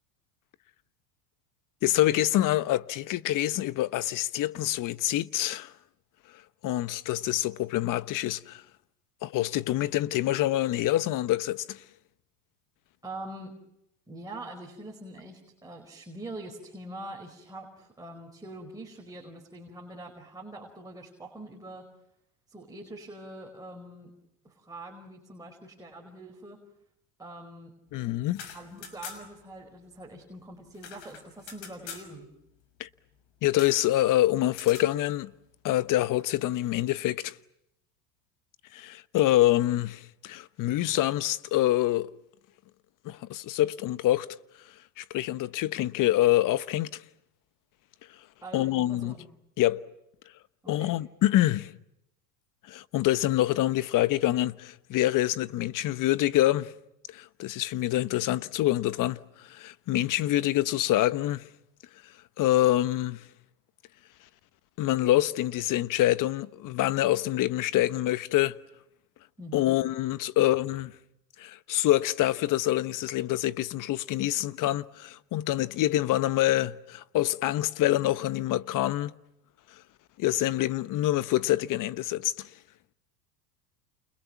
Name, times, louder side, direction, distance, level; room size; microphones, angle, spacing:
voice 1, 1.8-5.7 6.6-8.6 9.2-11.8 27.9-28.5 32.8-32.9 33.4-35.3 35.6-37.3 38.7-42.1 43.0-44.4 45.0-47.0 48.5-49.1 49.6-49.8 50.7-51.7 52.7-56.7 57.1-61.5 62.4-63.2 64.8-68.5 69.5-70.9 71.4-79.1 80.2-82.5, left 15 dB, 45° left, 1.2 m, -26 dB
voice 2, 13.0-13.5 14.1-21.9 22.5-24.1 24.4-26.6 27.2-27.8 28.5-32.3 48.4-49.3 50.6-51.0 69.4-69.8, right 1 dB, 10° right, 5.0 m, -44 dB
sound 1, 28.2-29.5 29.7-29.8 30.1-32.1 33.5-33.9 34.5-34.9, left 7 dB, 60° left, 6.0 m, -44 dB
30.0 x 29.0 x 6.0 m
supercardioid pair, 105°, 45 cm